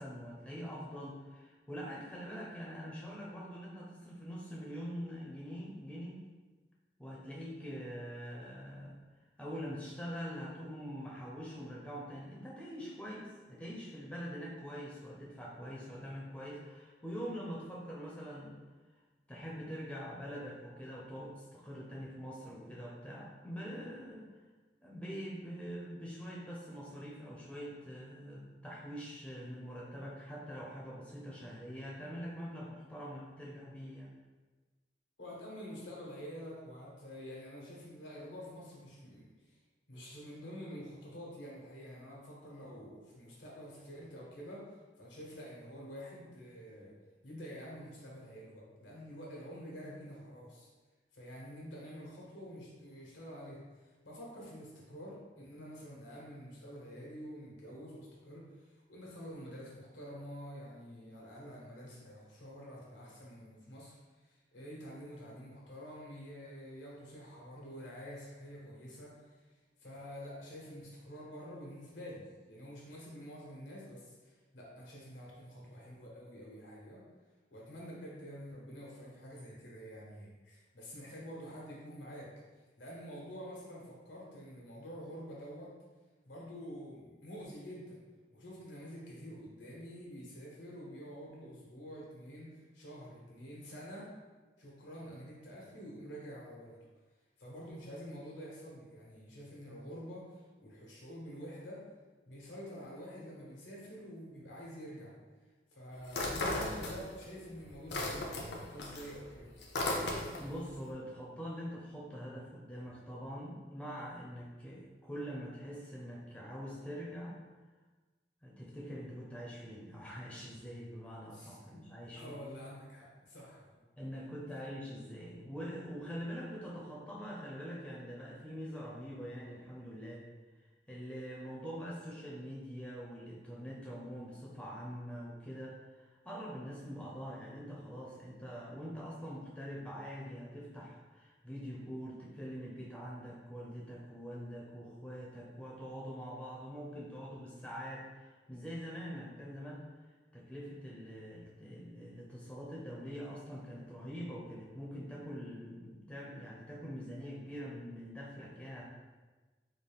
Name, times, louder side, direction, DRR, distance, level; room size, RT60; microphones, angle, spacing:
voice 1, 0.0-6.3 7.0-9.0 9.4-18.6 19.3-24.3 24.8-34.1 109.9-117.4 118.4-122.3 124.0-130.2 130.9-158.8, equal, 5° left, -5 dB, 0.5 m, -44 dB
voice 2, 35.2-39.6 39.9-44.7 45.0-46.9 47.2-50.7 51.1-58.5 58.9-63.9 64.2-69.4 69.8-77.0 77.5-82.3 82.8-85.7 86.2-88.0 88.3-94.1 94.6-96.8 97.4-101.8 102.3-105.2 105.7-109.5 121.3-121.8 122.1-123.8, equal, 90° left, -4 dB, 1.1 m, -48 dB
sound 1, 106.1-107.3 107.6-110.6, left 2 dB, 70° left, 0.5 m, -36 dB
3.8 x 2.3 x 3.4 m, 1.3 s
head